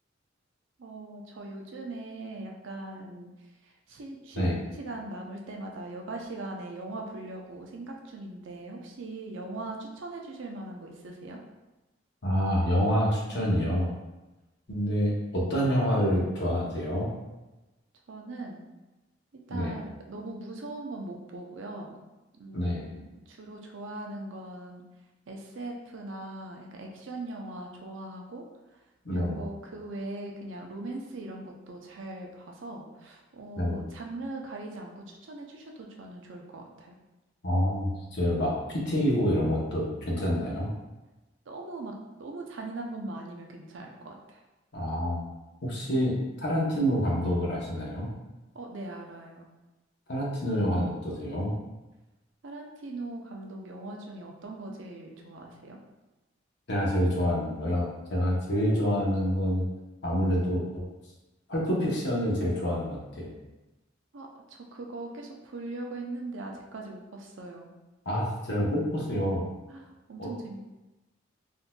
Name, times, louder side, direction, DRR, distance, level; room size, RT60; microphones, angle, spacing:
voice 1, 0.8-3.3 3.9-11.4 18.1-18.7 19.5-22.0 22.4-24.8 25.3-28.4 29.1-36.9 41.5-44.4 48.5-49.5 52.4-55.8 64.1-67.7 69.7-70.6, right 2 dB, 80° right, 1 dB, 0.5 m, -40 dB
voice 2, 12.2-13.9 14.7-17.1 19.5-19.8 22.5-22.9 29.0-29.4 33.6-33.8 37.4-40.7 44.7-45.2 45.6-48.1 50.1-51.5 56.7-59.7 60.0-60.8 61.5-63.3 68.1-69.5 70.2-70.3, equal, 60° left, -4 dB, 0.8 m, -27 dB
3.8 x 2.6 x 2.2 m, 1.1 s
head